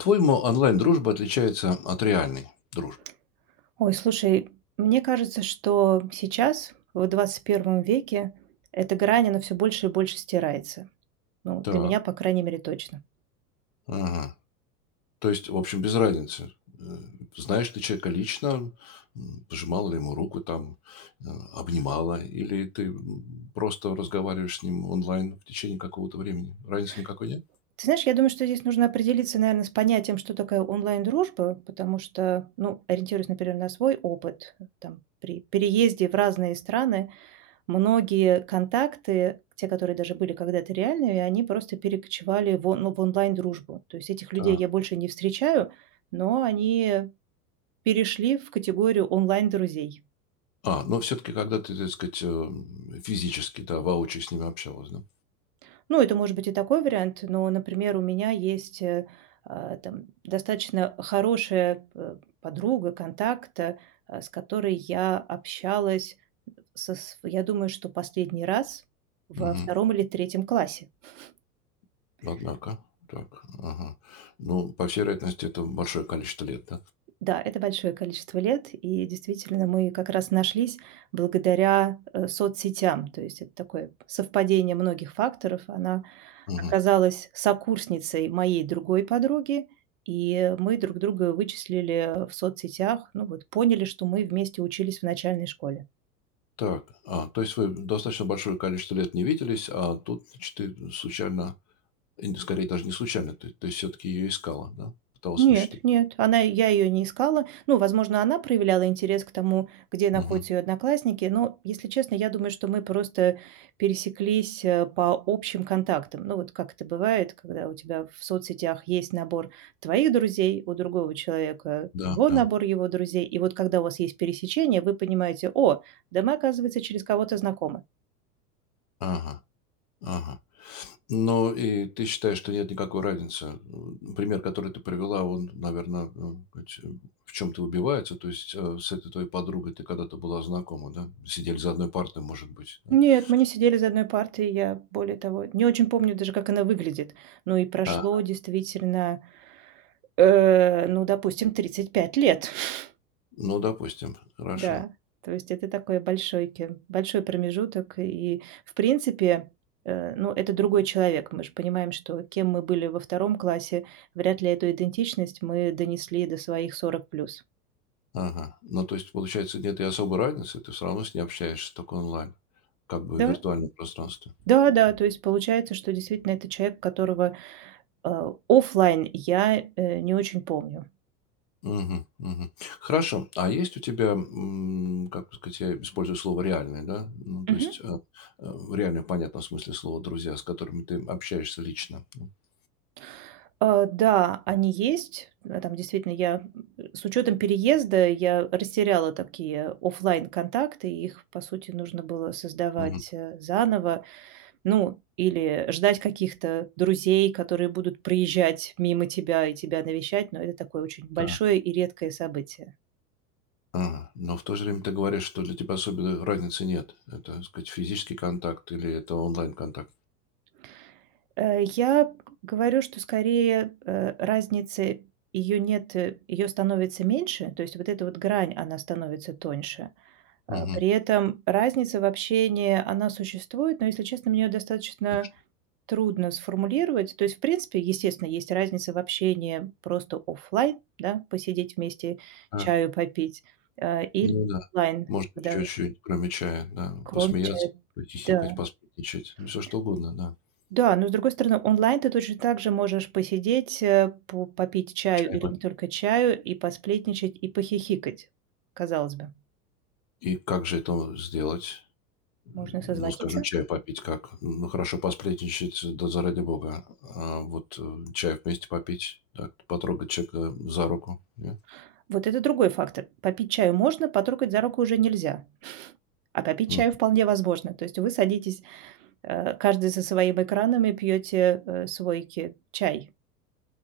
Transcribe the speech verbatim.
По-твоему, онлайн-дружба отличается от реальной дружбы? Ой, слушай, мне кажется, что сейчас, в двадцать первом веке, эта грань, она всё больше и больше стирается. Ну, для меня, Так. по крайней мере, точно. Ага. То есть, в общем, без разницы, э, знаешь ты человека лично, м, пожимала ли ему руку там, э, обнимала, или ты, м, просто разговариваешь с ним онлайн в течение какого-то времени? Разницы никакой нет? Ты знаешь, я думаю, что здесь нужно определиться, наверно, с понятием, что такая онлайн-дружба, потому что, ну, ориентируясь, например, на свой опыт, там, при переезде в разные страны, многие контакты, те, которые даже были когда-то реальными, они просто перекочевали в он ну, в онлайн-дружбу. То есть этих людей Так. я больше не встречаю, но они перешли в категорию онлайн-друзей. А, но всё-таки, когда ты, так сказать, эм, физически, да, воочию с ними общалась, да? Ну, это может быть и такой вариант, но, например, у меня есть, э, а, там достаточно хорошая, э, подруга, контакт, э, с которой я общалась со св я думаю, что последний раз во Мгм. втором или третьем классе. Однако, так, ага. Ну, по всей вероятности, это большое количество лет, да? Да, это большое количество лет, и действительно, мы как раз нашлись благодаря, э, соцсетям. То есть это такое совпадение многих факторов. Она Мгм. оказалась сокурсницей моей другой подруги, и мы друг друга вычислили в соцсетях. Ну вот, поняли, что мы вместе учились в начальной школе. Так, а, то есть вы достаточно большое количество лет не виделись, а тут, значит, ты случайно, или скорее даже не случайно, ты ты всё-таки ее искала, да? Пыталась Нет, вычислить. нет, она я ее не искала. Ну, возможно, она проявляла интерес к тому, где Мгм. находятся ее одноклассники, но, если честно, я думаю, что мы просто пересеклись, э, по общим контактам. Ну, вот как это бывает, когда у тебя в соцсетях есть набор твоих друзей, у другого человека Да, его да. набор его друзей, и вот когда у вас есть пересечение, вы понимаете: "О, да мы, оказывается, через кого-то знакомы". Ага, ага. Но и ты считаешь, что нет никакой разницы? М, пример, который ты привела, он, наверно, э, кать в чем-то убивается. То есть, э, с этой твоей подругой ты когда-то была знакома, да? Сидели за одной партой, может быть, да? Нет, мы не сидели за одной партой. Я, более того, не очень помню даже, как она выглядит. Ну и прошло Ага. действительно, э, ну, допустим, тридцать пять лет. Ну, допустим, хорошо. Да, то есть это такой большой ке большой промежуток. И, в принципе, э, ну, это другой человек. Мы ж понимаем, что кем мы были во втором классе, вряд ли эту идентичность мы донесли до своих сорок плюс. Ага. Ну, то есть, получается, нет и особой разницы, ты всё равно с ней общаешься только онлайн, как бы в Да. виртуальном пространстве. Да-да, то есть получается, что действительно это человек, которого, э, офлайн я, э, не очень помню. Мгм, мгм. Хорошо. А есть у тебя, м, как бы сказать, я использую слово "реальные", да, ну, то Мгм. есть, э, э, в реальном понятном смысле слова друзья, с которыми ты общаешься лично? М. Э, да, они есть. Э, там действительно я, м, с учетом переезда, я растеряла такие офлайн-контакты. Их, по сути, нужно было Мгм. создавать, э, заново. Ну, или ждать каких-то друзей, которые будут проезжать мимо тебя и тебя навещать, но это такое очень Да. большое и редкое событие. Ага. Но в то же время ты говоришь, что для тебя особенной разницы нет. Это, так сказать, физический контакт или это онлайн-контакт? Э, я говорю, что скорее, э, разницы ее нет, э, ее становится меньше. То есть вот эта вот грань, она становится тоньше. А, Мгм. при этом разница в общении, она существует, но, если честно, мне ее достаточно трудно сформулировать. То есть, в принципе, естественно, есть разница в общении просто офлайн, да, посидеть вместе, А. чаю попить, э, или Ну да. онлайн, Может быть, когда чуть-чуть, кроме чая, да, Кроме посмеяться, чая, да. похихикать, посплетничать. Всё что угодно, да. Да, но, с другой стороны, онлайн ты точно так же можешь посидеть, э, по попить чаю Чай или не попить. только чаю, и посплетничать, и похихикать, казалось бы. И как же это сделать? Можно Ну, скажем, созвониться. чай попить как? Ну, хорошо, посплетничать, да заради бога. А вот, э, чай вместе попить, так, потрогать человека за руку, нет? Вот это другой фактор. Попить чаю можно, потрогать за руку уже нельзя. А попить М. чаю вполне возможно. То есть вы садитесь, э, каждый за своим экраном и пьете, э, свой ке чай.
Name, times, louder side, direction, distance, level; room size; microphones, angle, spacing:
voice 1, 0.0-3.0 11.6-11.9 13.9-14.3 15.2-16.5 16.8-27.4 44.4-44.6 50.6-55.0 69.4-69.7 72.2-72.8 73.1-76.8 86.5-86.7 96.6-101.5 102.2-104.9 105.2-105.7 110.1-110.4 121.9-122.4 129.0-129.4 130.0-137.0 137.3-142.9 147.9-148.2 153.4-154.8 168.1-172.3 172.9-174.2 181.6-192.3 202.8-203.0 211.2-211.4 213.7-219.8 230.5-230.8 242.5-242.7 244.2-244.6 245.1-247.7 248.0-248.7 249.0-250.3 255.2-255.5 260.2-261.8 262.5-271.6 276.7-276.8, left 6 dB, 30° left, 0.3 m, -30 dB
voice 2, 3.8-4.5 4.8-8.3 8.7-10.9 11.4-13.0 27.8-34.5 34.8-37.3 37.7-45.7 46.1-47.1 47.9-50.0 55.9-59.2 59.5-62.2 62.4-63.8 64.1-66.1 66.8-68.8 69.3-71.3 77.2-89.6 90.1-95.8 105.4-125.8 126.1-127.8 142.9-149.3 150.2-152.9 154.5-154.9 155.2-159.5 159.9-167.4 173.2-173.4 174.5-177.8 178.0-180.8 187.5-187.7 193.0-196.5 196.8-212.4 220.6-220.9 221.4-222.1 222.4-225.0 225.3-229.9 230.5-235.3 235.9-243.4 243.8-244.3 244.7-245.1 245.4-245.7 247.1-247.7 248.3-248.6 250.7-258.2 258.8-259.3 262.5-263.4 271.7-275.9 276.3-278.9 279.2-283.1, right 12 dB, 35° right, 0.5 m, -26 dB
3.5 x 3.0 x 2.5 m
figure-of-eight pair, 90°, 48 cm